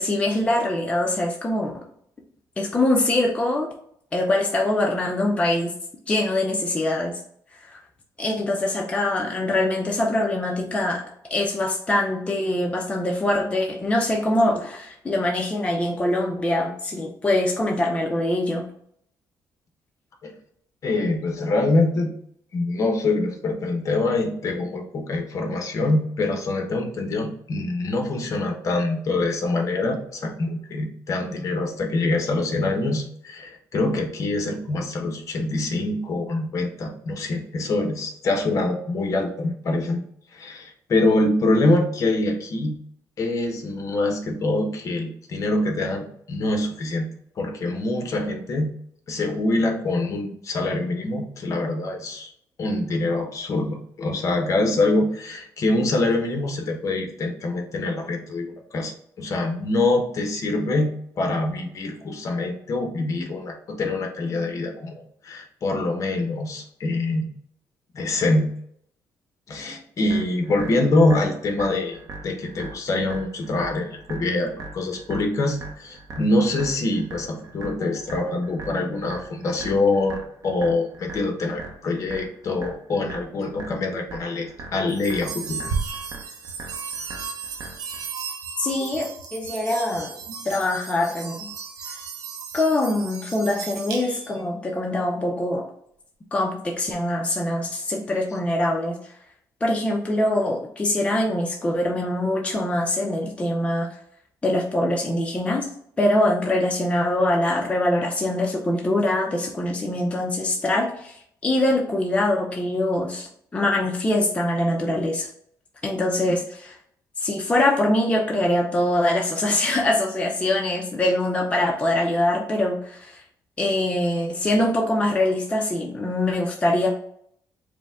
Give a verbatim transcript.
si ves la realidad, o sea, es como, es como un circo el cual está gobernando un país lleno de necesidades. Entonces acá realmente esa problemática es bastante, bastante fuerte. No sé cómo lo manejen allí en Colombia, si puedes comentarme algo de ello. Eh, pues realmente no soy un experto en el tema y tengo muy poca información, pero hasta donde tengo entendido, no funciona tanto de esa manera, o sea, como que te dan dinero hasta que llegues a los cien años. Creo que aquí es el como hasta los ochenta y cinco o noventa, no sé, eso es, ya suena muy alta, me parece. Pero el problema que hay aquí es más que todo que el dinero que te dan no es suficiente, porque mucha gente se jubila con un salario mínimo, que la verdad es un dinero absurdo. O sea, acá es algo que un salario mínimo se te puede ir técnicamente en el arriendo de una casa. O sea, no te sirve para vivir justamente o vivir una, o tener una calidad de vida como por lo menos eh, decente. Y volviendo al tema de, de que te gustaría mucho trabajar en el gobierno, en cosas públicas, no sé si pues a futuro te ves trabajando para alguna fundación o metiéndote en algún proyecto o en algún o cambiando alguna ley, a ley a futuro. Sí, quisiera trabajar en- con fundaciones, como te comentaba un poco, con protección a zonas, sectores vulnerables. Por ejemplo, quisiera inmiscuirme mucho más en el tema de los pueblos indígenas, pero relacionado a la revaloración de su cultura, de su conocimiento ancestral y del cuidado que ellos manifiestan a la naturaleza. Entonces, si fuera por mí, yo crearía todas las asocia- asociaciones del mundo para poder ayudar, pero eh, siendo un poco más realista, sí, me gustaría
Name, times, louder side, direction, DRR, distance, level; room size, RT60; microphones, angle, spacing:
voice 1, 0.0-1.8 2.6-3.7 4.1-5.7 6.1-7.2 7.6-7.8 8.2-11.0 11.3-18.6 88.6-90.2 90.4-91.5 92.5-95.6 96.3-99.0 99.6-103.9 104.4-105.7 106.0-115.3 115.8-116.7 117.2-123.2 123.6-126.9, left 1 dB, 15° left, -1 dB, 0.6 m, -23 dB
voice 2, 20.8-22.1 22.5-40.0 40.3-42.8 43.2-47.1 47.4-48.7 49.1-52.3 52.6-67.3 67.9-68.5 69.5-72.0 72.2-85.6, left 2 dB, 50° left, 3 dB, 0.9 m, -25 dB
sound 1, 70.1-88.1, right 3 dB, 55° right, 0.8 m, -41 dB
sound 2, 84.9-94.4, right 5 dB, 90° right, 0.8 m, -34 dB
4.9 x 2.2 x 3.5 m, 0.67 s
cardioid pair, 125°, 7 cm